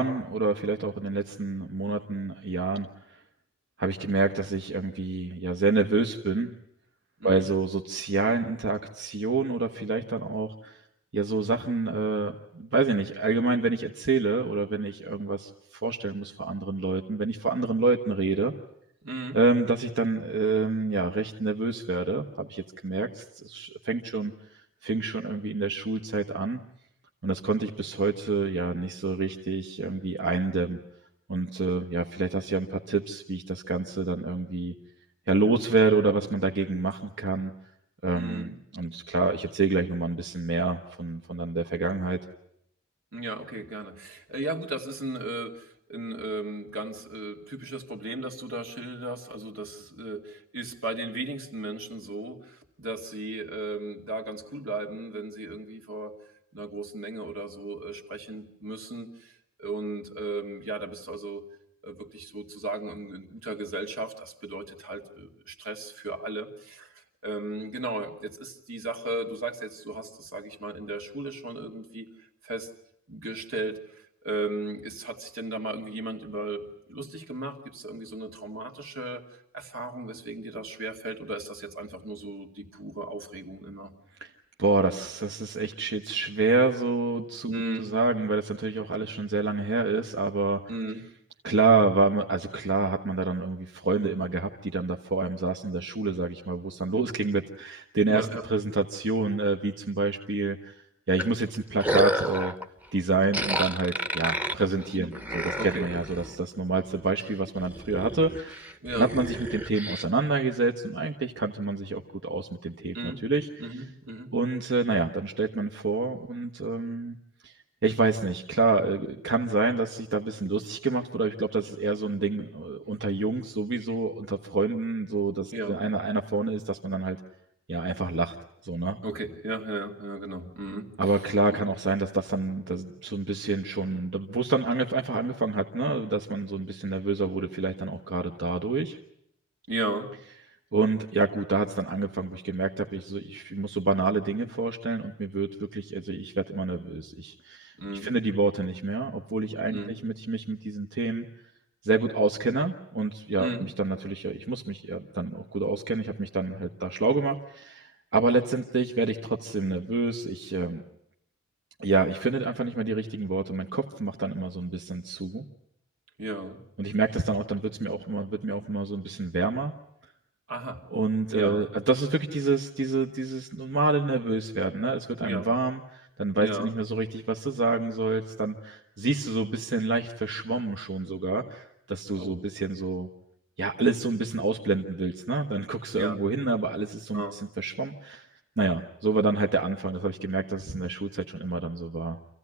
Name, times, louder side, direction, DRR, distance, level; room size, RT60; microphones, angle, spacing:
voice 1, 0.0-2.9 3.8-6.5 7.2-10.8 11.1-15.5 15.8-18.5 19.3-26.6 27.2-30.8 31.3-34.7 35.3-37.5 38.0-42.2 84.2-84.3 84.6-90.6 91.4-100.8 101.1-102.5 102.9-113.8 114.3-117.2 117.4-117.5 117.8-127.2 127.7-128.4 128.6-129.0 131.0-139.0 140.7-151.3 151.8-160.8 161.8-165.4 166.8-169.7 170.9-183.1 183.6-187.2 187.6-188.3 188.6-192.2, right 3 dB, 65° right, 4 dB, 1.2 m, -27 dB
voice 2, 19.0-19.4 38.1-38.5 43.1-56.1 56.5-59.3 59.6-61.4 61.8-66.9 67.2-72.1 72.4-72.7 73.1-73.8 74.2-79.2 79.5-83.9 87.5-87.9 90.7-91.0 98.1-98.4 105.0-105.1 105.6-105.9 108.8-109.1 112.9-113.2 113.6-114.3 125.5-125.8 129.0-130.9 131.5-131.6 139.7-140.1 147.8-148.1 149.7-150.0 153.4-153.7 166.2-166.6 170.5-170.8 171.3-171.6 175.2-175.5 176.4-176.7 182.2-182.4 185.9-186.2 187.1-187.4, right 2 dB, 85° right, 2 dB, 2.6 m, -35 dB
sound 1, 101.2-102.6 103.3-106.4 106.8-107.2 107.6-110.0, equal, 10° right, 0.9 m, -31 dB
26.5 x 16.0 x 9.5 m, 0.74 s
head